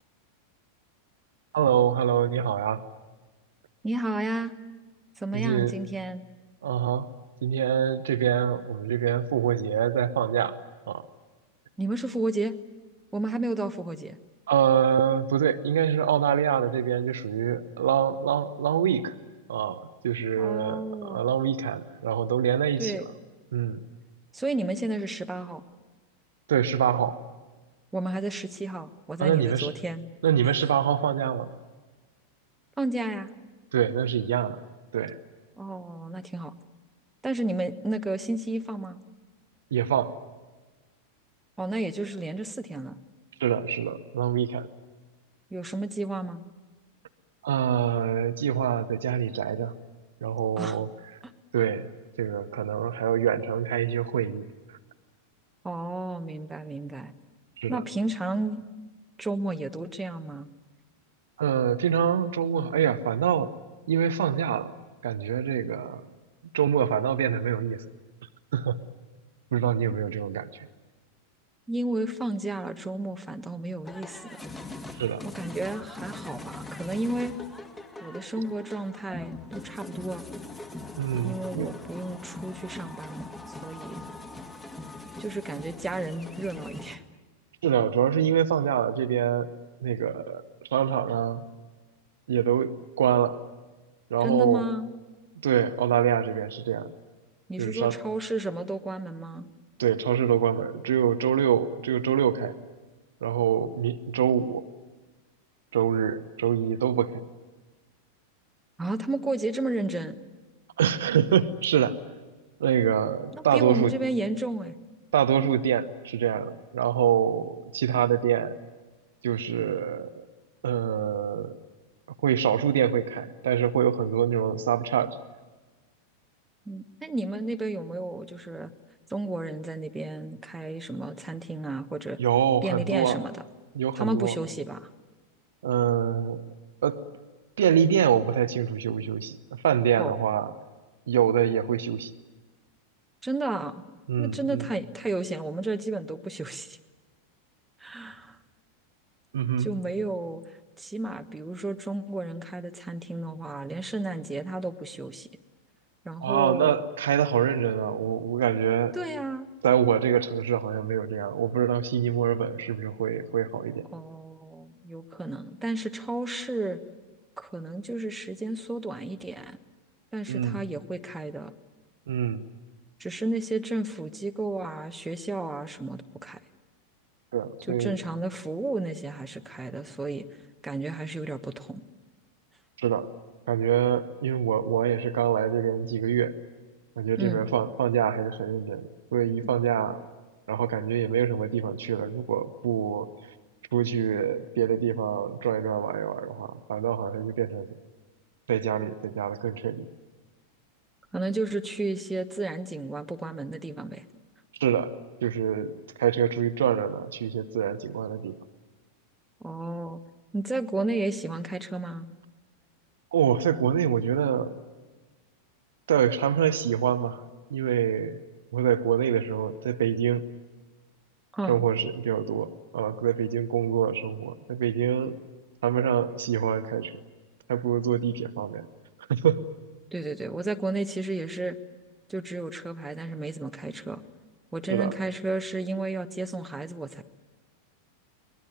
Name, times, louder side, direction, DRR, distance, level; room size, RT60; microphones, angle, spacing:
voice 1, 1.5-2.8 5.3-5.8 6.6-7.1 7.4-10.6 10.9-11.0 14.5-19.1 19.5-23.0 23.5-23.8 26.5-27.2 29.2-29.7 30.2-31.5 33.7-34.6 34.9-35.2 39.7-40.1 43.4-44.7 47.4-49.7 50.2-50.9 51.5-51.9 52.2-54.5 57.6-57.8 61.4-63.5 63.9-64.7 65.0-66.0 66.5-67.8 68.5-68.8 69.5-70.7 75.0-75.3 81.0-81.7 87.6-89.5 89.8-90.4 90.7-91.5 92.3-93.4 94.1-94.6 95.4-96.9 97.6-98.0 99.8-102.6 103.2-104.7 105.7-107.2 110.8-112.0 112.6-113.9 115.1-118.5 119.2-120.3 120.6-121.6 122.2-125.2 132.2-133.2 133.7-134.4 135.6-136.4 136.8-137.0 137.6-140.5 141.1-142.1 144.1-144.6 149.3-149.7 156.2-159.0 159.6-163.9 170.3-170.6 172.1-172.4 177.3-177.9 182.8-183.1 183.5-186.4 187.0-190.0 190.5-193.3 193.7-197.7 198.5-199.9 204.6-204.9 205.2-205.7 206.0-208.4 213.1-214.5 215.9-217.2 217.5-218.2 218.5-220.2 221.5-225.2 225.6-227.0 227.5-228.7 229.1-229.5 234.7-234.9, right 9 dB, 60° right, 12 dB, 0.9 m, -25 dB
voice 2, 3.8-4.5 5.2-6.2 11.8-12.5 13.1-14.2 20.4-21.2 22.8-23.1 24.3-25.6 27.9-30.0 32.8-33.3 35.6-36.5 37.2-39.0 41.6-43.0 45.5-46.4 50.6-50.8 51.2-51.3 55.6-57.1 57.7-58.6 59.2-60.5 71.7-74.4 75.2-77.3 78.0-80.3 81.2-83.3 83.6-84.0 85.2-87.0 94.2-94.9 97.5-99.5 108.8-110.2 113.3-114.7 126.7-128.7 129.1-132.2 132.6-133.4 133.9-134.9 140.0-140.1 143.2-143.7 144.2-146.8 147.8-148.4 149.6-150.4 150.8-155.3 156.0-156.7 158.9-159.5 163.9-166.8 167.4-169.6 170.1-171.5 173.0-176.4 177.7-180.2 180.6-181.8 187.2-187.4 201.1-204.0 209.4-210.0 210.3-212.1 221.3-221.6 229.9-231.6 232.1-234.0 234.5-237.0, right 2 dB, 10° right, 10 dB, 1.3 m, -32 dB
sound 1, 73.8-87.0, left 2 dB, 10° left, 2.3 m, -41 dB
23.0 x 20.5 x 9.7 m, 1.3 s
figure-of-eight pair, 90°, 0 cm